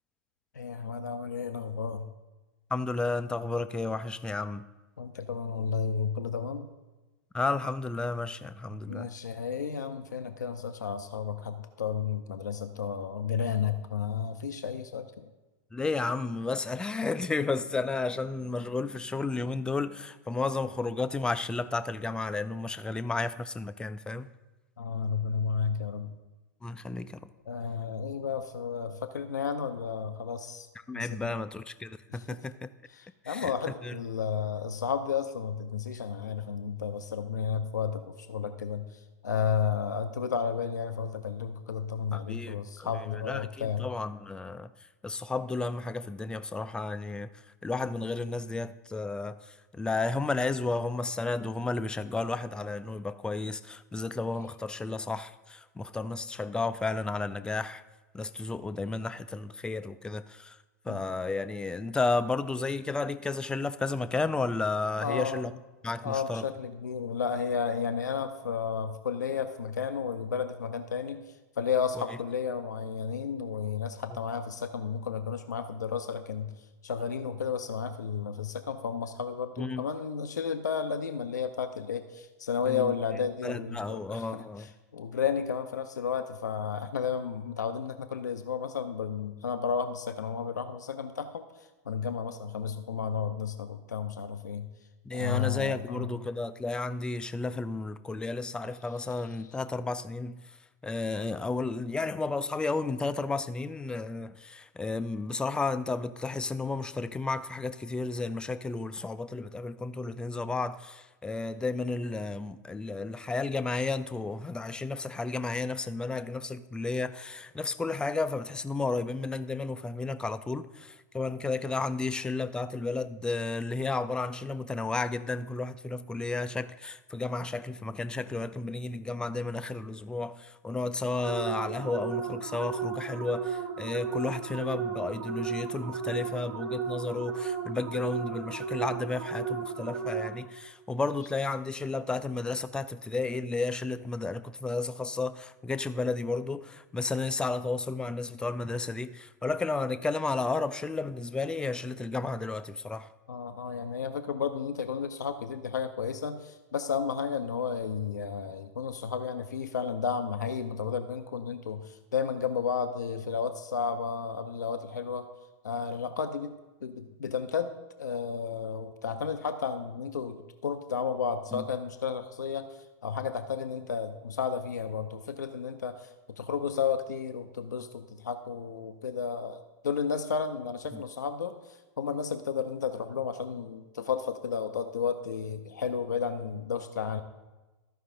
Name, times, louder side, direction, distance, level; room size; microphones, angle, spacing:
voice 1, 0.5-2.1 5.0-6.7 8.9-15.3 24.8-26.2 27.5-30.7 30.9-31.3 32.1-32.3 32.9-43.9 60.9-61.0 65.0-65.5 66.0-76.6 76.8-94.7 95.1-96.1 153.3-165.3 165.6-166.5 166.8-167.7 168.0-187.2, left 7 dB, 75° left, 0.5 m, -32 dB
voice 2, 2.7-4.7 7.3-9.1 15.7-24.3 26.6-27.2 30.9-32.7 33.2-33.5 33.8-34.0 42.1-44.7 45.0-47.3 47.6-57.8 58.1-60.6 60.8-65.5 65.8-66.4 79.6-79.9 82.6-82.9 83.4-84.7 95.1-100.4 100.8-153.1 171.5-171.6 180.9-181.0, left 3 dB, 10° left, 0.4 m, -32 dB
sound 1, 131.2-140.6, right 6 dB, 60° right, 1.2 m, -34 dB
13.5 x 5.3 x 3.8 m
figure-of-eight pair, 95°, 9 cm